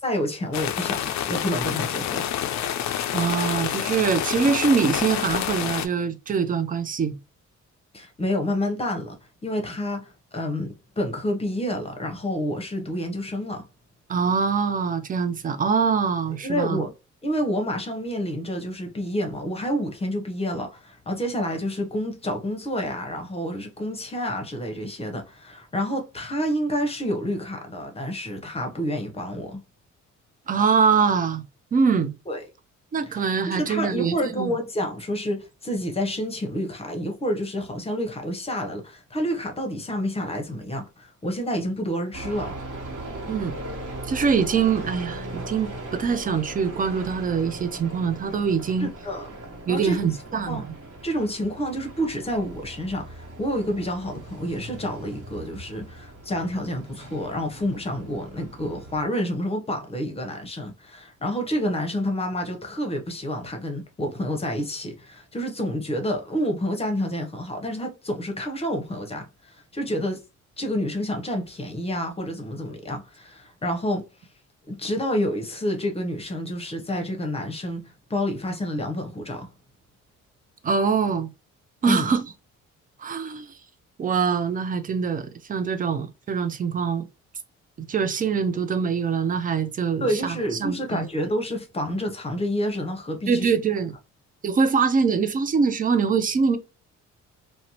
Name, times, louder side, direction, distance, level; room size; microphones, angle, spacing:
voice 1, 0.0-2.2 7.9-9.1 9.4-10.1 10.3-13.7 16.4-16.9 17.2-29.6 32.3-32.4 33.1-42.6 48.8-49.3 49.7-50.2 50.5-50.6 51.0-70.2 70.6-74.0 74.7-77.8 78.1-79.5 81.9-82.1 90.0-93.5, equal, 20° left, 0.7 m, -29 dB
Inside a tent with rain (good for loop), 0.5-5.9, left 10 dB, 65° left, 0.5 m, -28 dB
voice 2, 3.1-7.2 14.1-16.8 30.5-31.4 31.7-32.1 32.9-34.5 43.3-43.5 44.1-48.9 49.7-50.7 80.6-81.3 81.8-82.2 83.0-83.5 84.0-87.1 87.8-91.1 93.3-93.9 94.4-96.6, right 6 dB, 30° right, 0.4 m, -24 dB
sound 1, 42.1-59.0, right 1 dB, 55° right, 1.2 m, -39 dB
2.6 x 2.1 x 2.8 m
cardioid pair, 90°, 30 cm